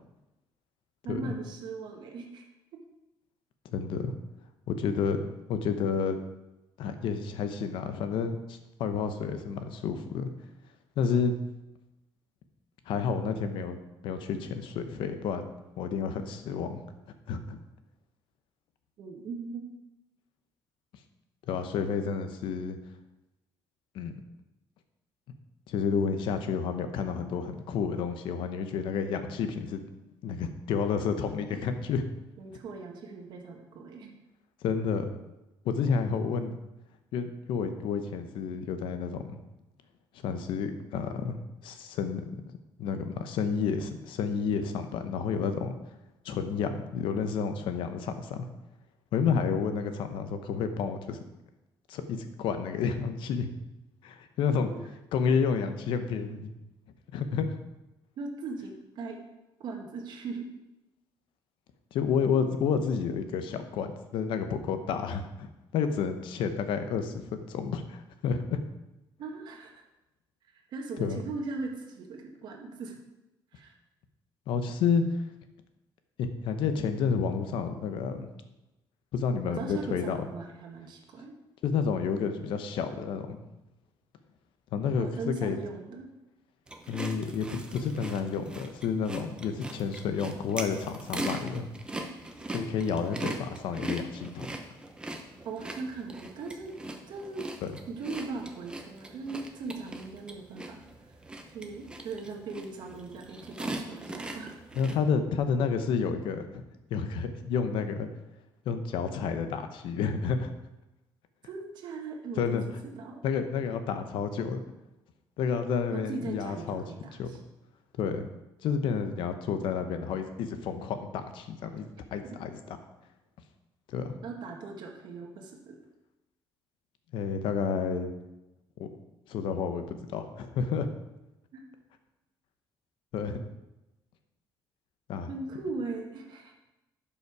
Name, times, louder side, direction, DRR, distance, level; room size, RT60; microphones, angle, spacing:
voice 1, 1.0-2.5 19.0-19.6 32.4-34.1 54.7-54.8 58.2-59.2 59.6-60.5 69.2-69.8 70.5-73.0 73.5-73.7 79.4-81.3 85.0-86.1 95.4-96.7 97.1-97.5 97.9-101.1 101.5-104.5 111.4-112.6 113.0-113.2 115.9-117.4 124.2-125.8 131.5-131.7 135.3-136.5, right 4 dB, 60° right, 2 dB, 1.4 m, -39 dB
voice 2, 3.7-4.1 4.7-5.2 5.5-6.2 6.8-10.3 11.0-11.3 12.9-13.8 14.0-15.5 15.8-16.8 17.3-17.6 21.5-22.8 23.9-24.1 25.7-29.8 30.2-32.1 34.6-35.1 35.6-36.6 37.1-39.4 40.2-41.4 41.6-42.3 42.8-45.7 46.2-48.5 49.1-51.2 51.9-53.5 54.0-54.7 55.1-56.5 57.1-57.6 61.9-68.6 71.0-71.2 74.5-75.0 76.2-78.3 79.1-80.2 81.6-83.4 84.7-85.6 86.9-87.5 87.7-91.7 92.5-94.5 104.8-106.6 106.9-108.1 108.6-110.5 112.4-112.6 113.2-114.6 115.4-116.8 117.2-117.3 118.0-118.3 118.6-122.5 123.9-124.2 127.1-128.1 128.8-128.9 129.3-130.9 133.1-133.4 135.1-135.3, left 6 dB, 75° left, 8 dB, 1.0 m, -30 dB
sound 1, 86.7-104.9, right 2 dB, 10° right, 0.9 m, -40 dB
11.5 x 5.6 x 4.8 m, 0.96 s
cardioid pair, 150°, 9 cm